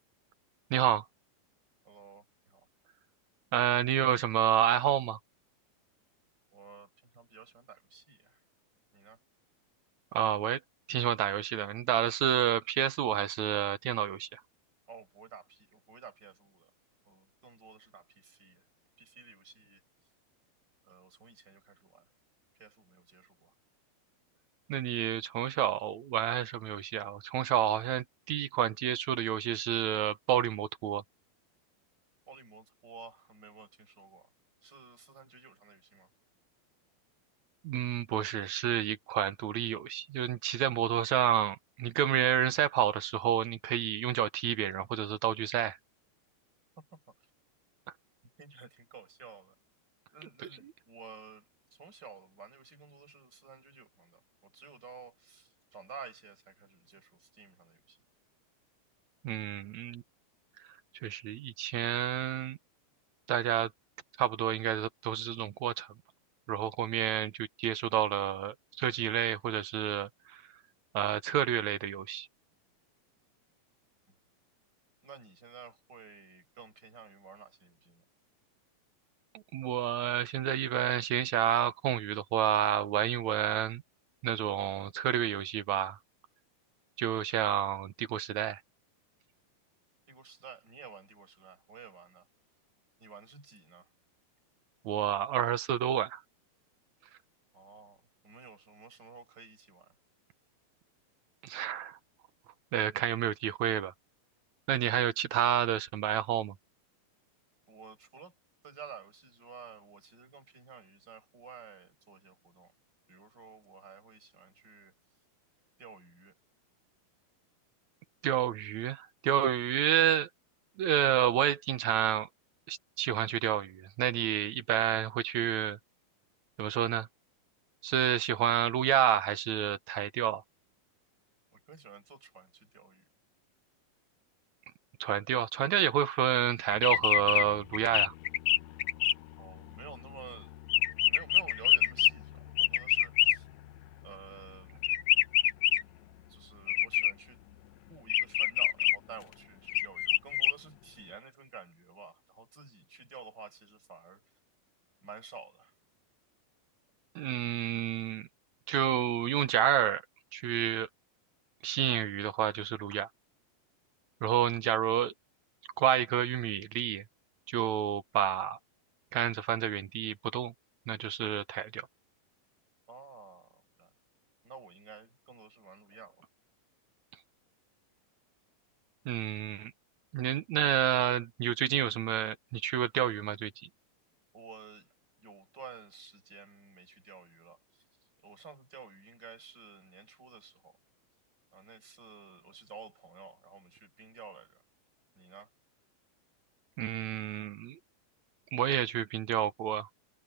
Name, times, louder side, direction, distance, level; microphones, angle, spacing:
voice 1, 0.7-1.0 3.5-5.2 10.1-10.6 10.9-14.4 24.7-31.0 37.6-45.8 59.2-60.0 61.0-62.6 63.3-63.7 64.2-65.9 66.5-70.4 70.9-72.3 79.5-83.8 84.2-86.0 87.0-88.6 94.9-96.2 101.4-102.0 102.7-103.9 104.7-106.5 118.2-120.3 120.8-122.3 122.7-125.8 126.6-127.1 127.8-130.4 135.0-138.1 157.2-158.3 158.7-160.0 160.3-160.9 161.6-163.1 164.2-165.1 165.8-167.0 167.5-168.6 169.1-170.5 170.9-171.9 179.1-179.7 180.1-183.5 196.8-197.8 198.5-199.9, right 11 dB, 70° right, 1.9 m, -29 dB
voice 2, 1.8-2.6 6.5-8.4 8.9-9.2 14.9-16.7 17.1-18.6 19.0-19.8 20.8-22.0 22.6-23.5 32.3-34.3 34.6-36.1 46.8-47.0 48.4-49.6 50.1-58.0 75.0-78.0 90.1-92.3 93.0-93.9 97.5-99.9 107.7-108.3 108.6-112.7 113.1-114.9 115.8-116.3 131.5-133.0 139.4-140.5 141.0-143.5 144.0-144.7 146.3-147.4 147.9-154.2 155.0-155.7 172.9-173.9 174.4-176.2 184.3-184.9 185.2-187.8 188.2-190.8 191.5-194.6 195.2-195.5, right 6 dB, 25° right, 5.8 m, -52 dB
sound 1, 136.7-137.4 137.7-139.1 139.5-143.4 144.8-145.8 146.7-147.1 148.1-149.0 149.7-150.5, left 14 dB, 90° left, 1.5 m, -26 dB
omnidirectional pair, 4.2 m